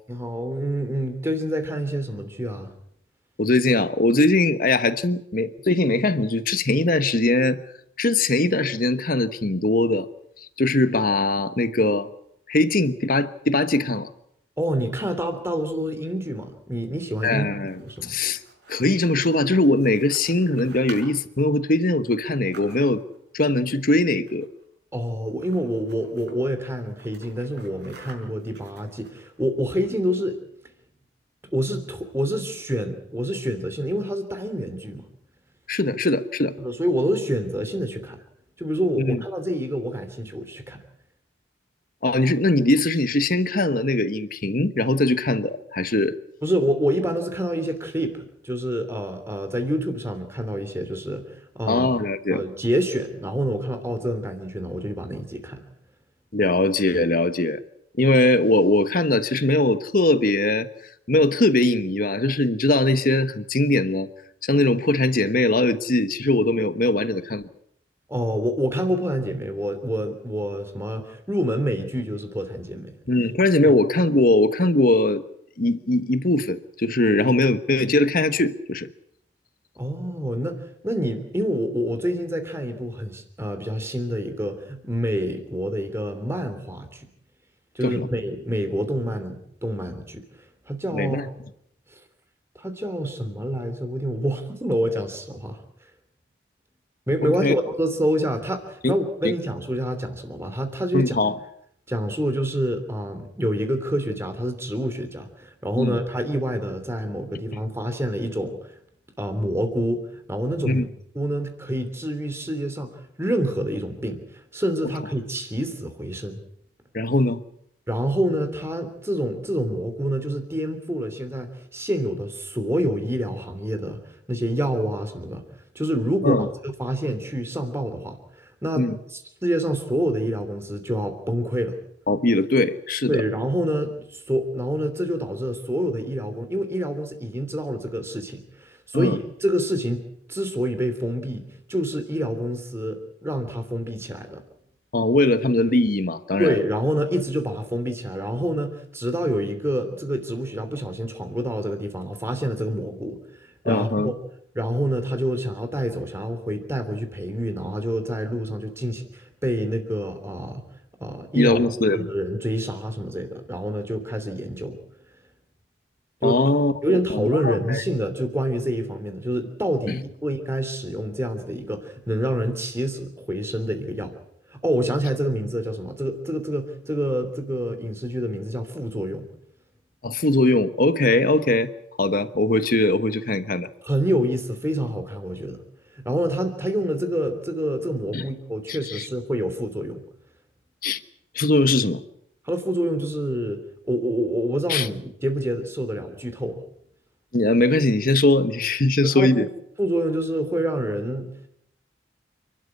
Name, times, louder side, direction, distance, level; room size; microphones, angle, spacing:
voice 1, 0.1-2.7 14.6-17.5 17.8-18.2 24.9-30.4 31.5-35.0 36.6-38.2 38.6-40.8 46.4-48.2 48.4-51.9 52.3-55.6 68.1-72.9 73.7-73.8 79.8-80.6 80.8-87.0 87.7-90.2 90.7-91.2 91.9-92.0 92.5-95.6 97.1-101.1 101.9-108.5 109.2-110.9 111.1-112.9 113.2-114.2 114.5-116.4 117.9-124.0 124.3-125.4 125.7-131.7 133.1-140.0 140.3-144.4 146.4-154.1 154.5-160.6 161.0-161.6 161.9-164.8 166.2-166.4 166.8-174.1 174.5-179.2 183.8-185.6 185.9-190.0 192.4-196.6 199.0-199.5 199.8-201.3, equal, 15° right, 3.0 m, -27 dB
voice 2, 3.4-7.6 8.0-10.1 10.6-12.1 12.5-14.1 17.2-18.4 18.7-23.0 23.3-24.5 35.7-36.6 39.0-39.2 42.0-46.1 51.7-52.4 56.3-57.6 58.0-60.7 61.1-64.1 64.4-67.4 73.1-75.2 75.6-78.9 87.8-88.1 90.9-91.3 97.2-97.5 98.8-98.9 99.2-99.3 100.9-101.4 105.8-106.0 110.6-110.9 116.9-117.4 126.2-126.5 128.8-129.0 132.1-133.2 138.9-139.2 144.9-146.6 153.6-154.1 161.3-162.1 166.2-167.8 169.9-170.0 180.0-181.7 182.0-183.7 188.1-188.3 188.7-189.1 190.8-191.0 191.3-192.0 194.7-194.9 197.3-199.5, left 2 dB, 50° left, 1.2 m, -21 dB
sound 1, 17.5-23.2 24.2-24.6 24.9-25.0 25.3-26.4 26.8-29.4, right 3 dB, 60° right, 6.3 m, -47 dB
29.0 x 12.5 x 9.7 m
head